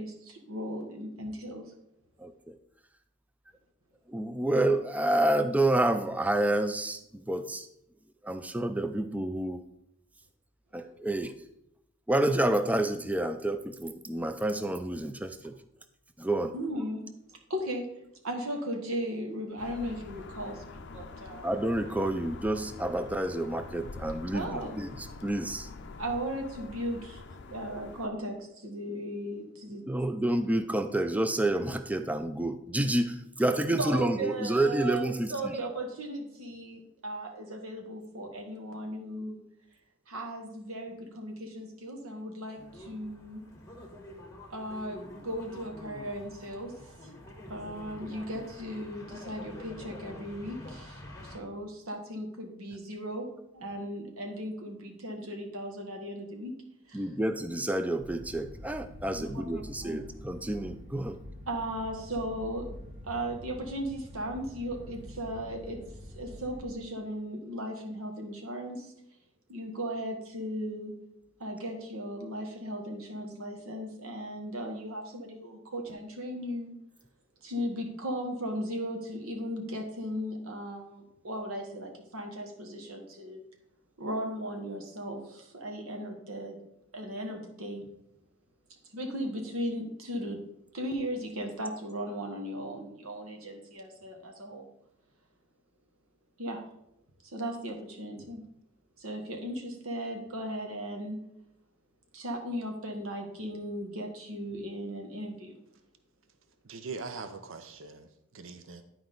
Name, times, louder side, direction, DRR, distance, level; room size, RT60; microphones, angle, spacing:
voice 1, 0.0-1.6 16.5-17.1 17.5-17.8 18.2-21.5 24.3-24.8 26.0-27.2 27.5-29.8 33.8-39.4 40.1-43.4 44.5-46.7 47.5-53.3 53.5-56.5 56.9-57.0 59.2-60.0 61.5-62.7 63.0-65.8 66.1-68.9 69.5-70.9 71.4-76.7 77.4-83.4 84.0-86.6 86.9-87.8 88.9-90.4 90.7-94.7 96.4-96.6 97.3-98.4 99.0-101.2 102.1-105.6, equal, 85° right, 3 dB, 1.5 m, -37 dB
voice 2, 2.2-2.5 4.1-7.7 8.2-9.6 10.7-11.3 12.1-15.6 16.2-16.5 21.4-25.7 29.9-35.6 56.9-61.2, right 1 dB, 5° right, 9 dB, 0.4 m, -29 dB
sound 1, 19.6-28.1, left 3 dB, 55° left, 0.5 m, -45 dB
sound 2, 42.5-51.4, left 1 dB, 15° left, 1.3 m, -47 dB
sound 3, 58.0-66.7, left 1 dB, 35° right, 1.6 m, -46 dB
voice 3, 106.6-108.8, right 4 dB, 65° right, 8 dB, 0.6 m, -42 dB
11.0 x 4.7 x 3.9 m, 0.82 s
head